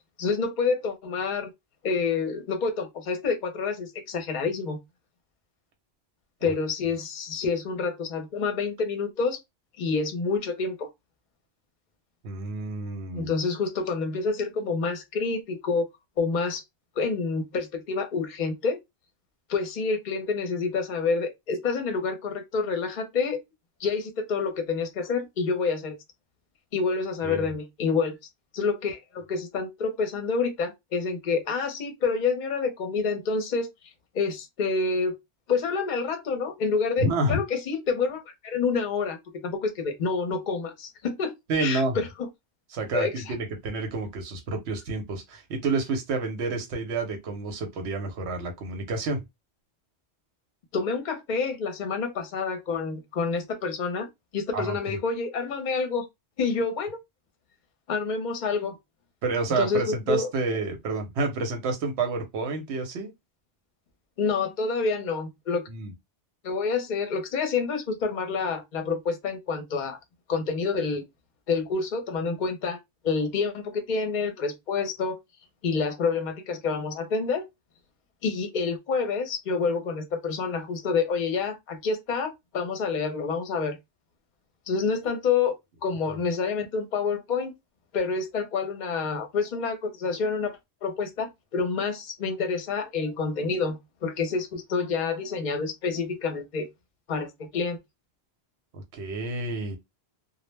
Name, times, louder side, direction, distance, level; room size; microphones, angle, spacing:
voice 1, 0.2-1.5 1.8-4.8 6.4-9.4 9.8-10.9 13.1-15.9 16.2-16.6 17.0-18.8 19.5-23.4 23.8-26.0 26.7-28.2 28.5-33.7 34.1-35.2 35.5-41.3 41.6-42.1 42.9-43.3 50.7-54.1 54.3-56.1 56.4-57.0 57.9-58.8 59.6-60.3 64.2-65.7 66.4-70.0 70.3-71.0 71.5-72.8 73.0-75.2 75.6-77.5 78.2-83.8 84.7-87.5 87.9-96.7 97.1-97.8, left 4 dB, 50° left, 0.7 m, -28 dB
voice 2, 12.2-13.3 27.2-27.5 37.0-37.4 41.5-42.0 42.7-49.2 54.5-55.0 59.2-63.1 65.7-65.9 98.7-99.8, right 3 dB, 80° right, 1.0 m, -29 dB
2.2 x 2.0 x 3.2 m
omnidirectional pair, 1.1 m